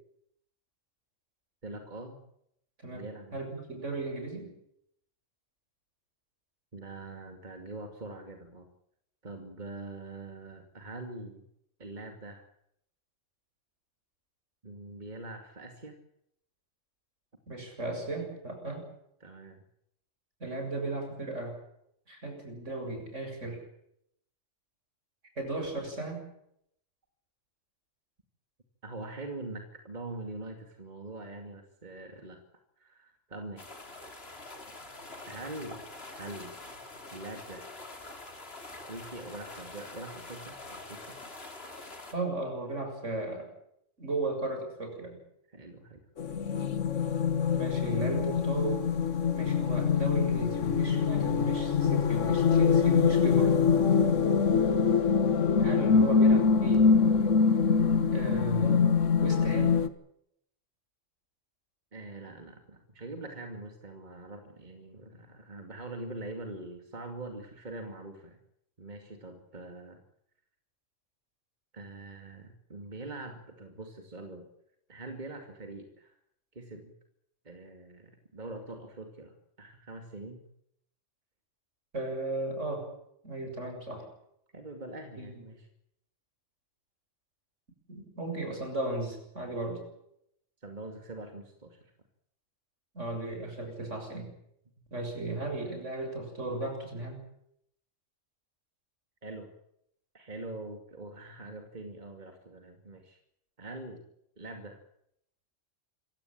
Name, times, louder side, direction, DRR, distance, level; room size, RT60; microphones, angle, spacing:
voice 1, 1.6-2.2 2.9-3.4 6.7-8.7 9.2-11.4 11.8-12.4 14.6-16.0 19.2-19.6 28.8-32.4 32.8-33.7 35.3-35.8 36.1-36.5 37.1-37.7 38.7-41.2 45.5-46.0 61.9-68.4 68.8-70.0 71.7-74.5 74.9-76.2 76.5-76.9 77.4-80.5 84.5-85.7 90.6-91.9 99.2-99.5 100.1-103.2 103.6-104.0 104.4-104.8, right 2 dB, 35° right, 5 dB, 2.6 m, -43 dB
voice 2, 3.3-4.5 17.5-18.9 20.4-21.6 22.1-23.6 25.4-26.2 42.1-43.5 44.0-45.2 47.5-48.9 49.3-53.5 55.6-56.9 58.1-58.9 59.2-59.8 81.9-82.8 83.2-84.1 85.2-85.3 87.9-89.8 92.9-94.3 94.9-97.2, right 2 dB, 75° right, 4 dB, 7.4 m, -35 dB
sound 1, 33.6-42.1, left 2 dB, 55° left, 3.4 m, -45 dB
sound 2, 46.2-59.9, left 6 dB, 85° left, 1.6 m, -24 dB
26.5 x 16.0 x 8.9 m, 0.75 s
omnidirectional pair, 1.3 m